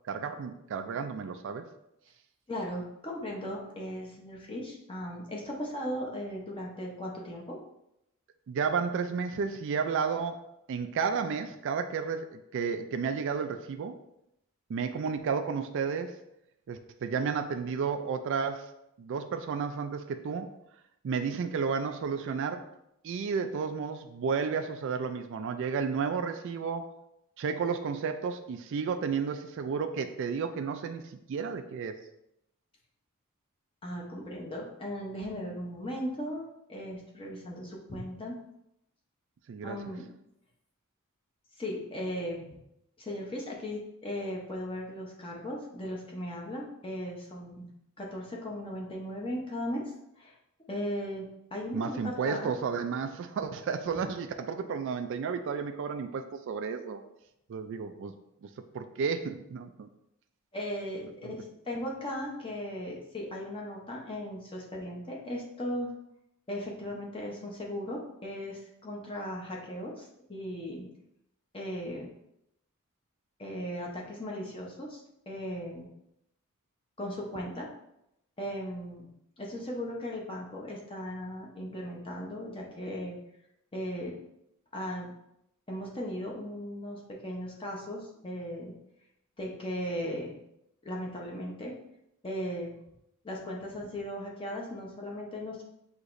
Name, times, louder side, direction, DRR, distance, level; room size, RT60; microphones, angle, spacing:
voice 1, 0.0-1.7 8.5-14.0 14.7-16.2 16.7-18.7 19.0-20.5 21.0-22.7 23.0-26.9 27.4-32.0 39.5-39.8 51.7-57.0 57.5-58.2 58.4-59.9 61.2-61.4, right 5 dB, 60° right, 8 dB, 0.3 m, -32 dB
voice 2, 2.5-7.6 33.8-38.4 39.6-40.0 41.6-42.6 43.0-47.6 48.0-50.3 50.7-52.5 60.5-65.9 66.5-70.9 71.5-72.1 73.4-75.0 75.3-75.9 77.0-77.7 78.4-79.1 79.4-83.2 83.7-84.2 84.7-85.1 85.7-88.7 89.4-90.3 90.8-91.7 92.2-92.8 93.2-95.6, equal, 25° left, -2 dB, 0.8 m, -37 dB
6.4 x 2.9 x 2.6 m, 0.81 s
head